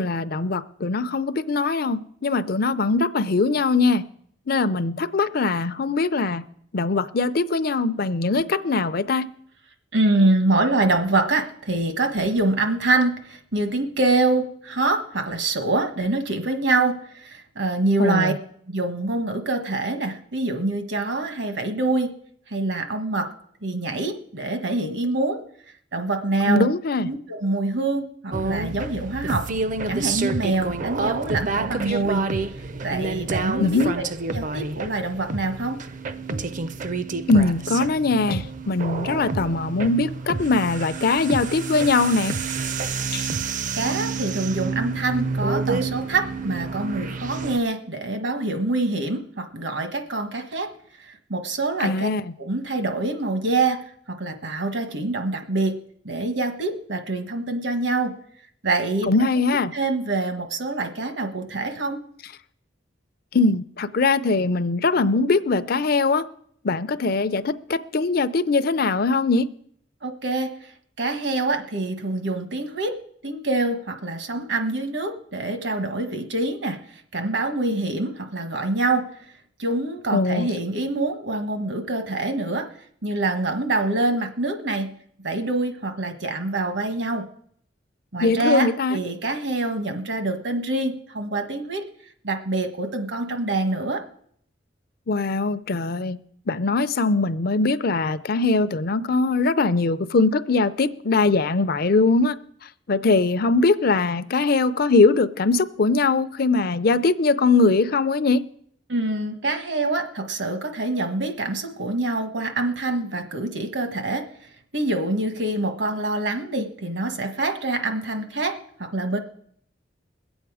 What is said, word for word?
là động vật tụi nó không có biết nói đâu, nhưng mà tụi nó vẫn rất là hiểu nhau nha. Nên là mình thắc mắc là không biết là động vật giao tiếp với nhau bằng những cái cách nào vậy ta? Ừm, mỗi loài động vật á, thì có thể dùng âm thanh như tiếng kêu, hót hoặc là sủa để nói chuyện với nhau. Ờ, nhiều Ồ, loài dùng ngôn ngữ cơ thể nè, ví dụ như chó hay vẫy đuôi hay là ong mật thì nhảy để thể hiện ý muốn. Động vật cũng nào đúng ha. cũng dùng mùi hương hoặc là dấu hiệu hóa The học, feeling of chẳng the hạn như circuit mèo going đánh dấu up the lẫn back of bằng your mùi. body and then Vậy bạn down muốn the biết front of your giao tiếp body. của loài động vật nào không? Taking three deep Ừ, breaths. có đó nha. Mình rất là tò mò muốn biết cách mà loài cá giao tiếp với nhau nè. Cá thì thường dùng âm thanh có tần số thấp mà con người khó nghe để báo hiệu nguy hiểm hoặc gọi các con cá khác. Một số loài cá À, cũng thay đổi màu da hoặc là tạo ra chuyển động đặc biệt để giao tiếp và truyền thông tin cho nhau. Vậy cũng bạn hay biết ha. thêm về một số loại cá nào cụ thể không? Ừ, thật ra thì mình rất là muốn biết về cá heo á. Bạn có thể giải thích cách chúng giao tiếp như thế nào hay không nhỉ? Ok, cá heo á, thì thường dùng tiếng huýt, tiếng kêu hoặc là sóng âm dưới nước để trao đổi vị trí nè, cảnh báo nguy hiểm hoặc là gọi nhau. Chúng còn thể Ồ, hiện ý muốn qua ngôn ngữ cơ thể nữa, như là ngẩng đầu lên mặt nước này, vẫy đuôi hoặc là chạm vào vai nhau. Ngoài dễ ra thương vậy á, ta. thì cá heo nhận ra được tên riêng thông qua tiếng huýt đặc biệt của từng con trong đàn nữa. Wow, trời. Bạn nói xong mình mới biết là cá heo tụi nó có rất là nhiều cái phương thức giao tiếp đa dạng vậy luôn á. Vậy thì không biết là cá heo có hiểu được cảm xúc của nhau khi mà giao tiếp như con người hay không ấy nhỉ? Ừm, cá heo á, thật sự có thể nhận biết cảm xúc của nhau qua âm thanh và cử chỉ cơ thể. Ví dụ như khi một con lo lắng đi thì nó sẽ phát ra âm thanh khác hoặc là bịch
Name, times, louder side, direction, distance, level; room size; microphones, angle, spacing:
voice 1, 0.0-4.0 4.5-6.4 6.7-9.3 18.0-18.4 26.4-27.1 33.6-33.9 37.3-42.3 43.1-43.3 51.8-52.3 59.1-59.7 63.3-66.3 66.6-69.5 80.1-80.5 88.2-89.0 95.1-96.2 96.5-102.4 102.9-108.4, left 3 dB, 55° left, 0.6 m, -21 dB
voice 2, 9.9-18.3 18.7-22.1 22.5-23.3 23.6-25.4 25.9-26.7 27.0-29.5 29.9-32.2 32.8-34.0 34.3-35.8 43.7-50.7 51.1-52.1 52.4-55.8 56.0-58.1 58.6-59.1 59.7-62.0 70.0-70.5 71.0-72.9 73.2-76.8 77.1-79.0 79.6-82.7 83.0-84.9 85.2-87.2 88.1-91.9 92.2-94.0 108.9-114.3 114.7-119.2, right 2 dB, 70° right, 1.4 m, -25 dB
sound 1, 28.3-47.6, right 4 dB, 45° right, 0.6 m, -29 dB
21.5 x 8.1 x 4.9 m
head